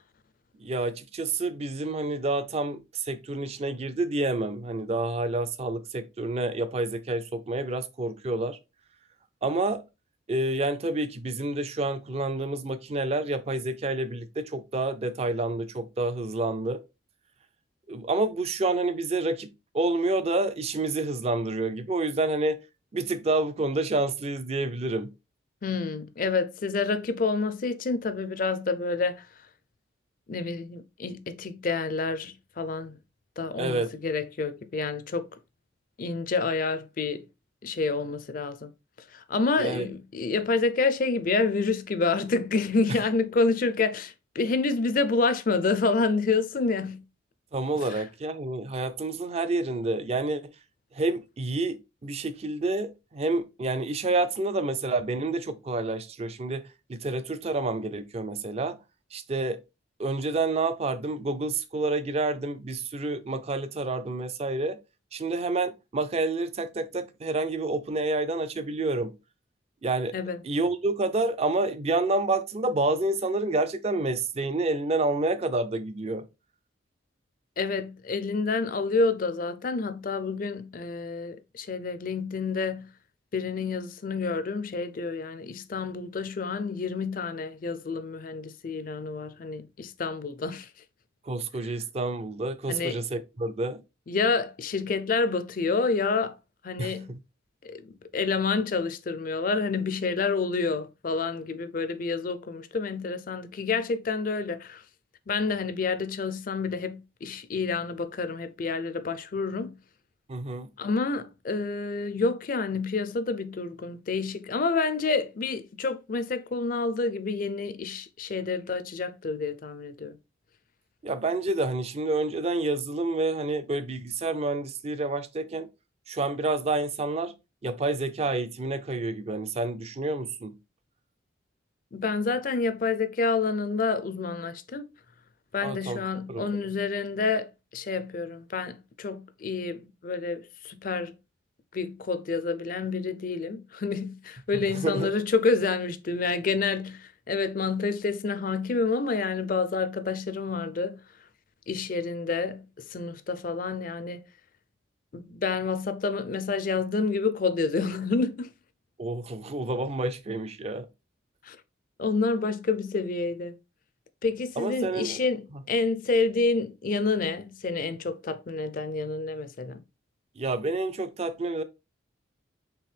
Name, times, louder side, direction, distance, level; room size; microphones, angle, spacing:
voice 1, 0.6-8.6 9.4-9.8 10.3-16.8 17.9-22.6 22.9-25.1 33.6-33.9 39.6-39.9 47.5-50.4 50.9-58.8 59.1-59.6 60.0-64.8 65.1-69.2 69.8-70.2 70.4-76.3 91.2-93.8 96.8-97.2 110.3-110.7 121.0-125.7 126.1-127.3 127.6-130.6 135.6-136.0 136.3-136.6 144.5-145.1 159.0-160.9 164.6-165.2 165.5-165.6 170.4-171.6, right 2 dB, 30° right, 0.4 m, -29 dB
voice 2, 25.6-29.2 30.3-33.0 33.4-35.3 36.0-37.2 37.6-38.7 39.1-47.0 70.1-70.4 77.6-82.9 83.3-90.7 92.7-93.0 94.1-96.4 96.6-97.1 97.7-97.8 98.1-104.8 105.3-109.8 110.8-120.2 131.9-134.9 135.5-141.1 141.7-151.0 151.7-154.2 155.1-158.5 161.4-161.6 162.0-163.6 164.2-169.8, left 4 dB, 45° left, 0.4 m, -28 dB
4.5 x 3.3 x 3.3 m
head